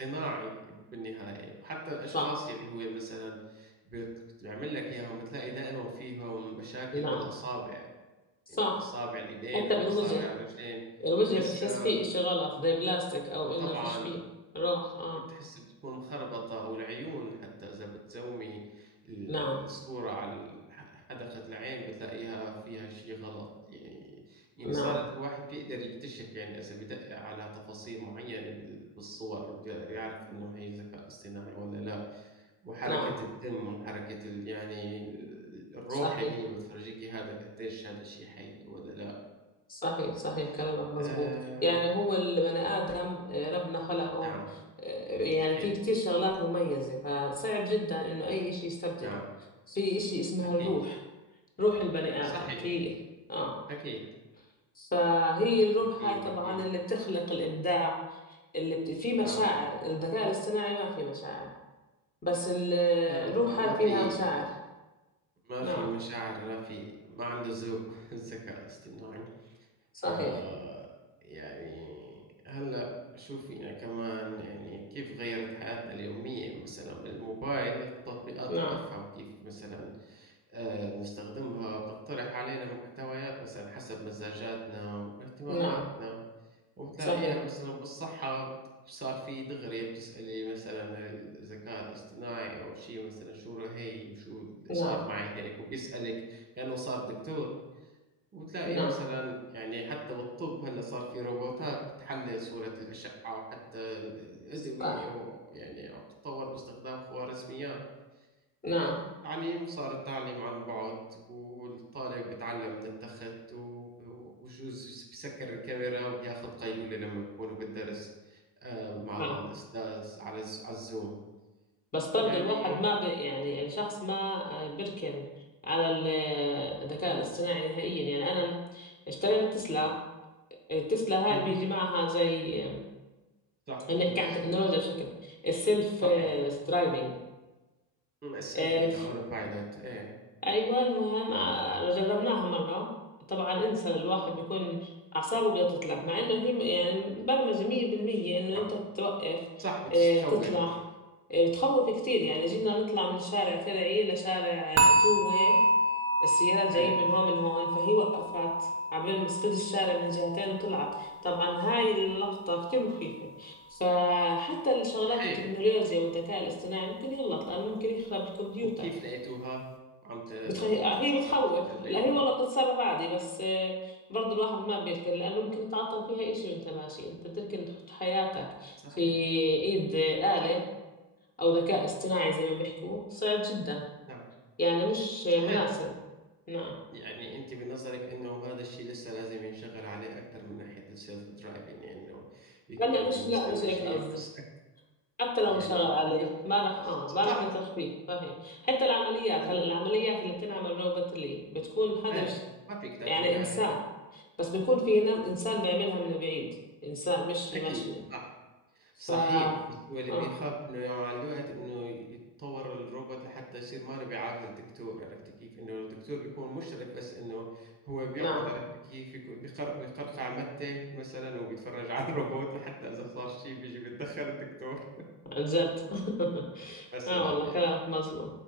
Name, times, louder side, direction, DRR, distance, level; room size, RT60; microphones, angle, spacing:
voice 1, 0.0-4.1 4.4-7.8 8.5-10.8 11.3-11.9 13.4-14.1 15.3-39.1 41.0-41.8 44.2-44.5 45.4-45.7 49.0-49.2 50.6-50.7 52.2-52.6 53.7-54.0 56.0-56.6 59.2-59.4 63.1-64.2 65.4-69.5 70.1-70.9 71.2-78.5 78.9-86.2 86.8-88.5 88.9-97.5 98.3-107.8 108.9-121.2 122.2-122.9 131.3-131.6 133.7-134.6 136.0-136.3 138.2-140.1 148.5-148.7 149.6-150.5 152.2-152.3 156.7-157.0 165.1-165.4 168.8-169.6 170.0-170.8 171.2-171.3 171.7-172.1 178.8-179.1 181.7-182.0 184.1-184.2 185.4-185.7 186.9-194.3 195.5-196.3 197.2-197.4 199.4-199.7 202.1-202.3 202.7-203.6 207.5-208.3 208.8-209.5 209.9-218.6 218.9-224.8 225.8-225.9 226.9-227.6, right 2 dB, 20° right, 2 dB, 0.8 m, -39 dB
voice 2, 6.9-7.2 8.5-8.9 9.7-10.3 11.0-14.2 14.5-15.2 19.3-19.6 24.6-24.9 32.9-33.1 35.9-36.3 39.7-41.3 41.6-44.4 44.8-49.1 49.7-51.0 51.6-52.8 53.3-53.5 54.8-58.0 58.5-61.5 62.2-64.4 65.6-65.9 69.9-70.4 78.5-78.8 85.5-85.8 87.1-87.3 94.7-95.0 98.6-98.9 104.8-105.0 108.6-109.0 119.2-119.4 121.9-125.2 125.6-130.0 130.7-132.8 133.9-137.2 138.5-139.1 140.4-142.9 143.3-149.4 149.9-150.7 151.3-155.6 156.2-158.5 158.9-163.1 163.4-168.9 170.5-180.6 181.4-183.8 184.6-185.9 186.5-186.7 192.8-194.2 195.2-197.5 197.8-202.4 203.0-203.8 204.1-206.5 206.8-207.9 209.1-209.5 210.1-210.3 218.2-218.4 225.4-228.3, left 1 dB, 20° left, 1 dB, 0.7 m, -30 dB
sound 1, 154.8-161.8 162.1-162.5 163.0-163.1, right 1 dB, 35° right, 0.5 m, -28 dB
3.6 x 2.8 x 3.9 m, 1.1 s
supercardioid pair, 100°, 48 cm